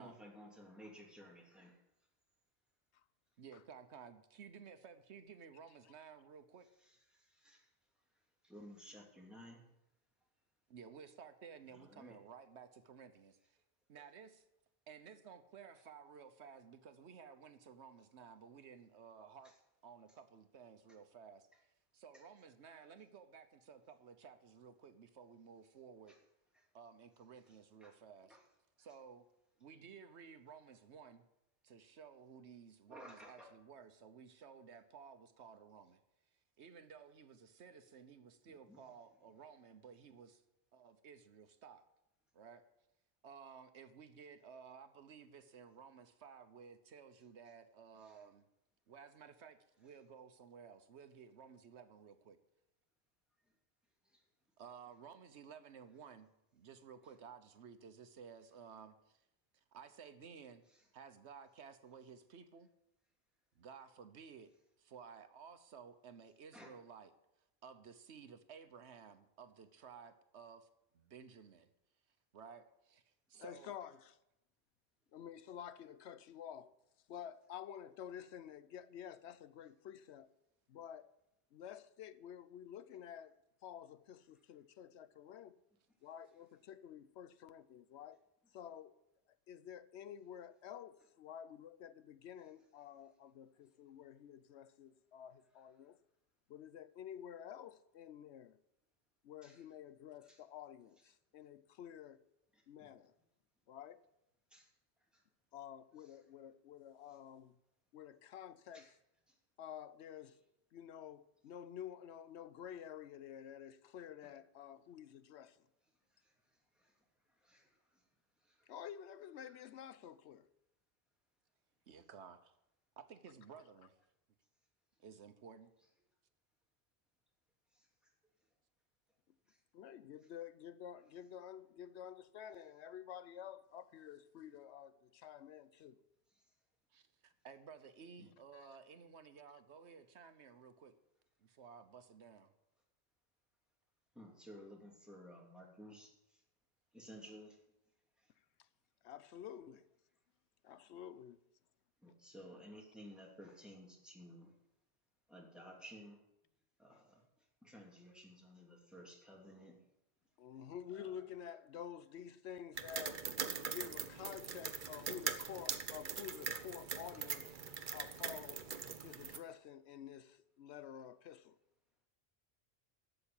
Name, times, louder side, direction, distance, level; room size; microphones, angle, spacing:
voice 1, 0.0-1.8 6.8-7.7 8.4-9.7 11.7-12.2 19.4-19.5 26.1-26.2 26.5-26.6 27.4-27.6 27.8-27.9 28.3-28.4 32.9-33.5 38.5-38.8 48.0-48.2 54.0-54.2 66.5-66.7 73.3-73.4 99.4-99.6 100.2-100.4 102.5-102.9 104.5-104.7 105.1-105.2 108.7-108.9 109.3-109.4 114.2-114.3 116.1-116.9 117.4-118.0 118.4-118.7 119.5-119.6 127.7-128.1 129.5-129.6 136.3-136.4 138.2-138.3 144.1-146.4 146.9-147.6 148.2-148.3 152.0-154.5 155.3-156.2 156.8-157.2 157.6-159.8 160.9-161.2, equal, ahead, 3.0 m, -56 dB
voice 2, 3.4-6.7 10.7-13.6 13.9-14.4 14.9-19.5 19.8-21.7 21.9-26.2 26.7-28.4 28.8-29.3 29.6-31.2 31.6-36.0 36.6-40.4 40.7-41.8 42.3-42.6 43.2-48.5 48.9-52.4 54.6-59.2 59.7-60.6 60.9-62.7 63.5-64.5 64.8-67.1 67.6-70.7 70.9-71.7 72.3-73.8 121.9-122.5 123.0-123.9 125.0-125.7 136.9-141.0 141.4-142.5, right 6 dB, 90° right, 1.2 m, -56 dB
voice 3, 73.4-74.1 75.1-76.7 77.1-80.3 80.7-81.1 81.5-83.3 83.6-85.6 86.0-88.2 88.5-88.9 89.5-96.0 96.5-98.6 99.2-102.2 102.7-103.1 103.7-104.0 105.5-107.6 107.9-108.9 109.6-110.4 110.7-115.6 118.7-120.5 129.7-136.0 138.5-138.7 149.0-149.9 150.6-151.4 156.9-157.0 160.4-163.3 163.6-167.5 167.9-168.7 169.0-171.6, left 9 dB, 90° left, 0.9 m, -50 dB
sound 1, 162.8-169.4, right 6 dB, 50° right, 0.9 m, -42 dB
12.0 x 7.8 x 8.8 m
omnidirectional pair, 1.1 m